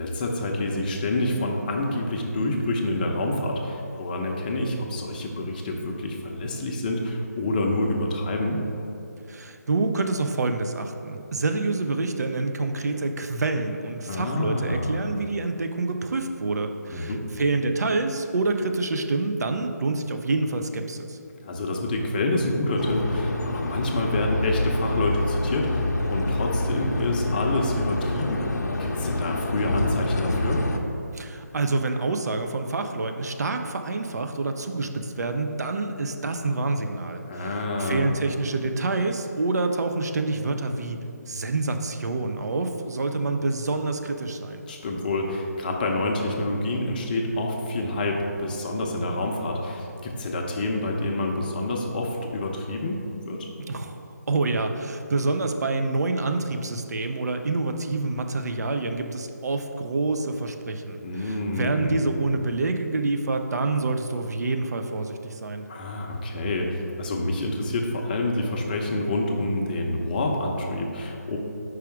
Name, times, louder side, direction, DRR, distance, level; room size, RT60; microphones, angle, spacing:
voice 1, 0.0-8.6 14.1-15.1 16.9-17.2 21.4-28.4 28.8-30.6 37.3-38.0 44.7-53.5 61.0-62.0 65.7-71.4, left 2 dB, 30° left, 1 dB, 0.6 m, -27 dB
voice 2, 9.3-21.2 31.1-41.0 41.3-44.6 53.7-54.0 54.3-65.7, right 3 dB, 65° right, 6 dB, 0.5 m, -27 dB
sound 1, 22.8-30.8, left 2 dB, 70° left, 0.6 m, -27 dB
4.9 x 4.7 x 4.6 m, 2.8 s
figure-of-eight pair, 155°, 9 cm